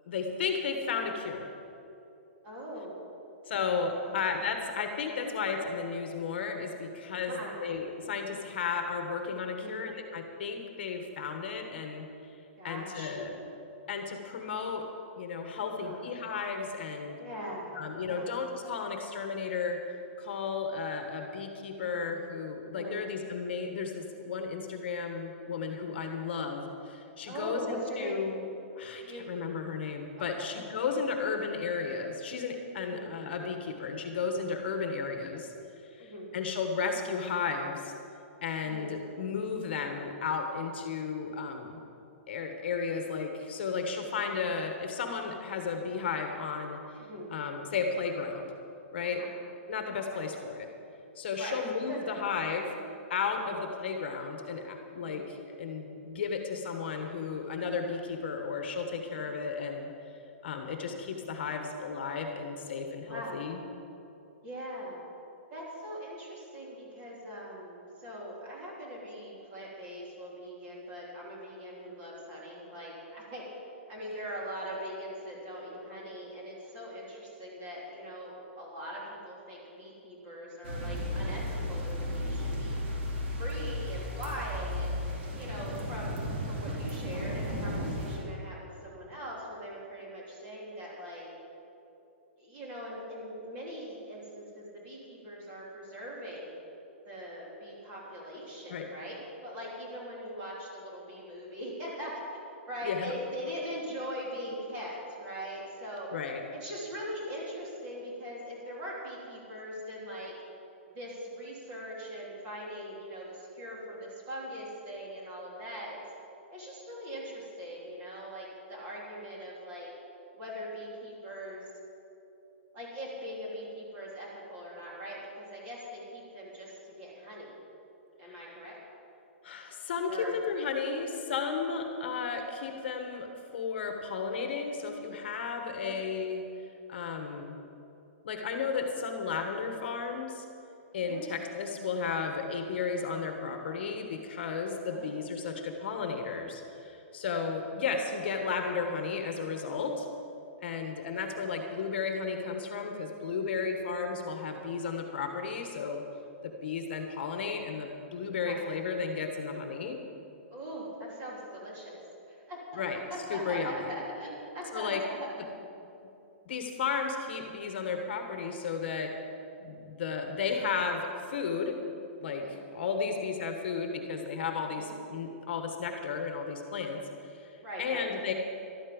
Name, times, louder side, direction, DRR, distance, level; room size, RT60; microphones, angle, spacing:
voice 1, 0.1-1.5 3.5-12.1 12.6-13.3 13.9-14.8 15.2-17.2 17.7-19.8 20.2-35.5 36.0-37.9 38.4-41.8 42.3-46.8 47.3-48.5 48.9-49.2 49.7-50.7 51.1-52.7 53.1-55.2 55.6-59.9 60.4-63.6 98.7-98.9 102.8-103.1 106.1-106.4 128.3-128.4 129.4-133.3 133.5-136.4 136.9-137.6 138.2-140.4 140.9-150.1 150.6-156.0 156.4-160.0 162.8-163.0 163.3-163.9 164.7-165.0 165.4-165.5 166.4-169.1 169.6-171.7 172.2-178.3, left 5 dB, 50° left, 4 dB, 1.4 m, -34 dB
voice 2, 2.4-3.0 4.0-4.1 7.1-7.6 9.5-9.8 12.6-13.4 15.7-16.0 17.2-17.8 18.0-18.3 21.7-22.1 22.6-23.0 25.8-25.9 27.3-28.2 29.0-29.4 30.2-30.5 30.8-30.9 32.8-33.1 36.0-36.3 38.6-38.9 47.0-47.3 49.0-49.3 50.1-50.3 51.4-52.5 53.3-53.6 54.9-55.2 59.1-59.2 63.0-63.4 64.4-65.0 65.5-73.6 73.9-83.0 83.4-84.9 85.3-91.3 92.4-96.6 97.0-102.4 102.7-106.1 106.5-110.3 110.9-116.0 116.5-119.9 120.4-121.6 122.7-127.6 128.2-128.8 130.0-130.4 135.8-136.0 140.9-141.2 144.9-145.1 158.4-158.6 160.5-162.0 162.3-162.8 163.1-165.2 172.3-172.7 174.8-174.9 177.6-178.1, equal, 20° right, -4 dB, 3.2 m, -41 dB
sound 1, 80.6-88.2, left 1 dB, 50° right, 3.5 m, -34 dB
14.0 x 12.5 x 5.3 m, 2.8 s
hypercardioid pair, 175°, 7 cm